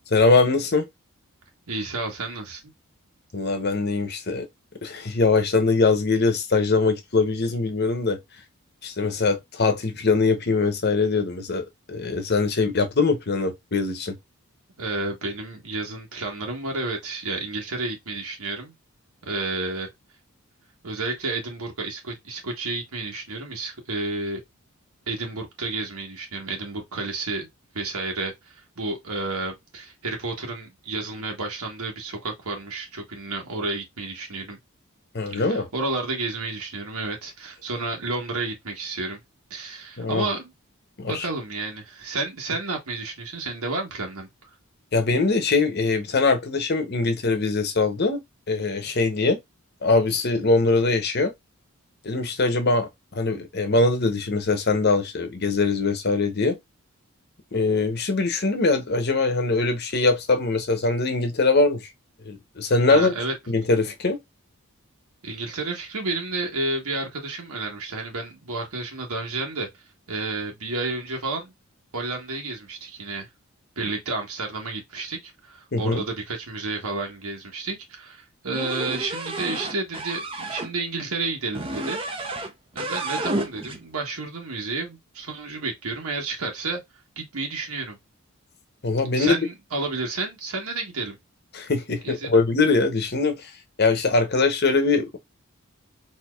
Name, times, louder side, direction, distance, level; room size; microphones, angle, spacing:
voice 1, 0.1-0.9 3.3-4.5 4.8-8.2 8.8-14.2 35.1-35.7 40.0-40.3 41.0-41.3 44.9-48.2 48.5-49.4 49.8-51.3 52.0-56.6 57.5-61.9 62.2-63.1 63.5-64.2 75.7-76.0 88.8-89.4 91.5-93.5 93.8-95.2, left 3 dB, 50° left, 0.9 m, -22 dB
voice 2, 1.7-2.7 14.8-18.7 19.2-19.9 20.8-24.4 25.1-27.5 27.7-34.6 35.4-39.2 39.5-40.5 41.1-44.5 62.9-63.3 65.2-69.8 70.1-71.5 71.9-73.3 73.8-82.0 82.7-86.8 87.2-88.0 89.2-91.2 92.0-92.4, right 3 dB, 90° right, 1.4 m, -31 dB
sound 1, 78.5-80.7 81.5-82.5 82.8-83.8, right 2 dB, 25° right, 0.6 m, -31 dB
4.3 x 2.8 x 2.3 m
head